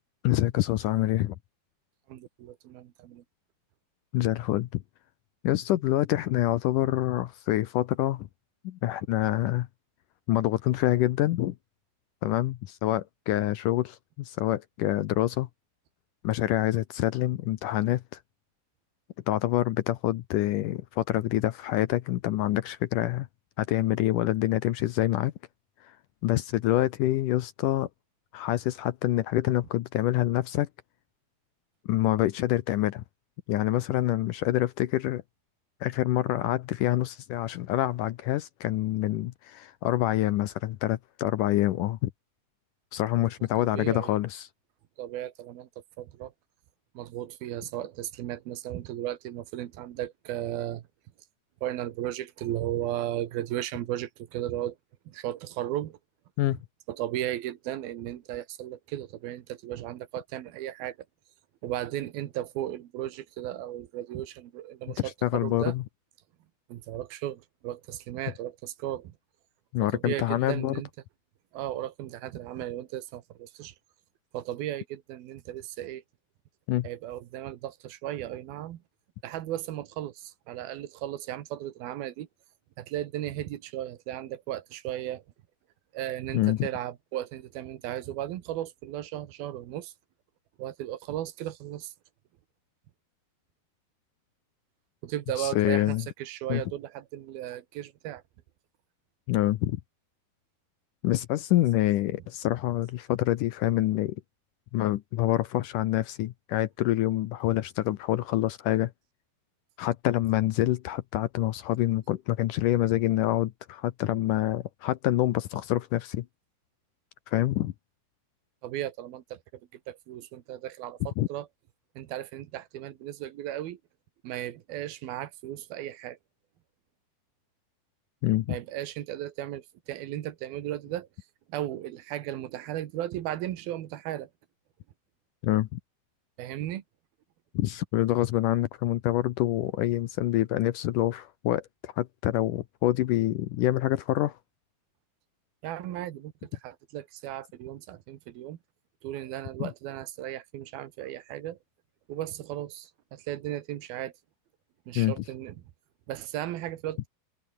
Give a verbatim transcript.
ازيك يا صوص عامل ايه؟ الحمد لله تمام. انت عامل ايه؟ زي الفل. يا اسطى دلوقتي احنا يعتبر في فترة احنا مضغوطين فيها جدا. تمام، سواء كشغل، سواء كدراسة، مشاريع عايزة تسلم، امتحانات. تعتبر بتاخد اه، فترة جديدة في حياتك، انت ما عندكش فكرة هتعمل ايه ولا الدنيا هتمشي ازاي معاك. بس دلوقتي يا اسطى حاسس حتى ان الحاجات اللي كنت بتعملها لنفسك ما بقتش قادر تعملها. يعني مثلا انا مش قادر افتكر آخر مرة قعدت فيها نص ساعة عشان ألعب على الجهاز كان من أربع أيام، مثلا تلات أربع أيام اه. بصراحة مش متعود على كده طبيعي. خالص. طبيعي طالما انت في فترة مضغوط فيها، سواء تسليمات مثلا. انت دلوقتي المفروض انت عندك فاينل بروجكت اللي هو graduation بروجكت وكده، اللي هو مشروع التخرج. مم. فطبيعي جدا ان انت يحصل لك كده، طبيعي انت متبقاش عندك وقت تعمل اي حاجة. وبعدين انت فوق البروجكت ده او الجراديويشن اللي مشروع تشتغل التخرج ده، برضه. انت وراك شغل، وراك تسليمات، وراك تاسكات. وراك فطبيعي جدا امتحانات ان برضه. انت اه وراك امتحانات العمل وانت لسه ما خلصتش. فطبيعي جدا ان انت لسه ايه، مم. هيبقى قدامك ضغطة شوية، اي نعم. لحد بس ما تخلص، على الاقل تخلص يا عم فترة العمل دي. هتلاقي الدنيا هديت شوية، هتلاقي عندك وقت شوية. آه ان انت مم. تلعب، وقت ان انت تعمل اللي انت عايزه. وبعدين خلاص كلها شهر، شهر ونص، وهتبقى خلاص كده خلصت. وتبدأ بس بقى تريح آه، نفسك الشوية دول لحد الجيش بتاعك. آه. بس حاسس إن الصراحة الفترة دي فاهم إن ما ما برفعش عن نفسي، قاعد طول اليوم بحاول أشتغل، بحاول أخلص حاجة. حتى لما نزلت، حتى قعدت مع أصحابي، ما كنت ما كانش ليا مزاج إني أقعد. حتى لما حتى النوم بستخسره في نفسي، فاهم. طبيعي طالما انت الحاجة بتجيب لك فلوس وانت داخل على فترة انت عارف ان انت احتمال بنسبة كبيرة قوي ما يبقاش معاك فلوس في اي حاجة. مم. ما يبقاش انت قادر تعمل اللي انت بتعمله دلوقتي ده، او الحاجه المتاحه لك دلوقتي بعدين مش هتبقى متاحه لك. آه. فاهمني؟ بس كل ده غصب عنك، فاهم. انت برضه أي إنسان بيبقى نفسه اللي هو في وقت حتى لو فاضي بيعمل حاجة تفرح. يا عم عادي، ممكن تحدد لك ساعه في اليوم، ساعتين في اليوم، تقول ان ده انا الوقت ده انا هستريح فيه، مش هعمل فيه اي حاجه. وبس خلاص هتلاقي الدنيا تمشي عادي. مش مم. شرط ان، بس اهم حاجه في الوقت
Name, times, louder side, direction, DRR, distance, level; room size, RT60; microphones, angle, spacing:
voice 1, 0.2-1.4 4.1-4.8 5.4-8.3 8.6-9.7 10.3-11.6 12.2-15.5 16.2-18.0 19.3-23.3 23.6-25.3 25.9-26.0 26.2-27.9 28.3-30.7 31.9-33.0 33.5-35.2 35.8-42.1 42.9-44.5 56.4-56.6 65.2-65.8 69.7-70.8 76.7-76.9 86.3-86.7 95.4-96.0 96.5-96.6 99.3-99.8 101.0-104.2 104.7-108.9 109.8-116.3 117.3-117.7 121.2-121.3 128.2-128.6 135.4-135.8 137.5-144.4 149.6-149.7 155.0-155.2, left 15 dB, 75° left, 2.1 m, -26 dB
voice 2, 2.1-3.2 43.6-44.1 45.0-45.7 46.0-46.3 46.9-50.8 51.6-54.8 55.1-56.0 56.9-61.0 61.6-65.7 66.7-69.1 69.9-70.9 71.5-73.7 74.3-76.0 76.8-78.8 79.2-82.3 82.8-85.2 85.9-89.9 90.6-91.9 95.0-98.2 118.6-119.4 119.9-121.5 122.0-123.8 124.2-126.2 128.5-131.1 131.5-134.3 136.4-136.8 145.6-148.6 149.0-151.6 152.1-154.1 154.9-155.5 156.1-157.1, right 13 dB, 75° right, 3.2 m, -35 dB
open air
omnidirectional pair, 4.4 m